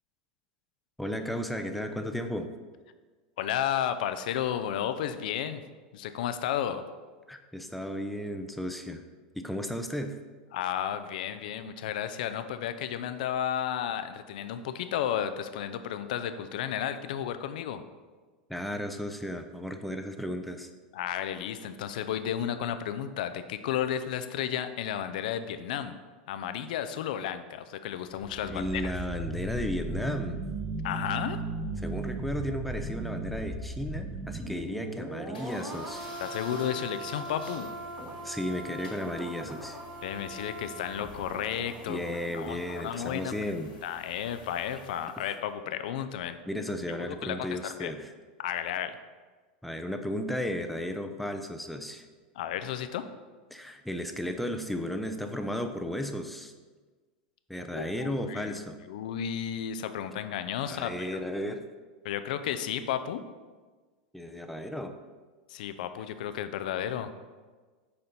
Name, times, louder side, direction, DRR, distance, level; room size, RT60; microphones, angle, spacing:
voice 1, 1.0-2.5 7.3-9.0 9.3-10.2 18.5-20.7 28.4-30.4 31.8-36.1 38.2-39.8 41.9-43.7 46.5-48.1 49.6-52.0 53.5-56.5 57.5-58.8 60.7-61.6 64.1-64.9, equal, ahead, 5 dB, 0.7 m, -34 dB
voice 2, 3.4-5.6 5.9-6.8 10.5-17.8 20.9-26.0 26.3-28.8 30.8-31.4 36.2-37.7 40.0-42.0 42.3-43.3 43.8-46.4 46.9-47.0 47.2-47.9 48.4-48.9 52.4-53.0 57.7-58.5 58.9-61.2 62.0-63.2 65.5-67.1, left 10 dB, 70° left, 10 dB, 0.5 m, -33 dB
sound 1, 28.1-43.1 43.4-43.5, right 2 dB, 20° right, 1.4 m, -38 dB
sound 2, 35.3-45.5, left 3 dB, 90° left, 2.4 m, -51 dB
6.6 x 4.3 x 5.3 m, 1.4 s
hypercardioid pair, 105°, 5 cm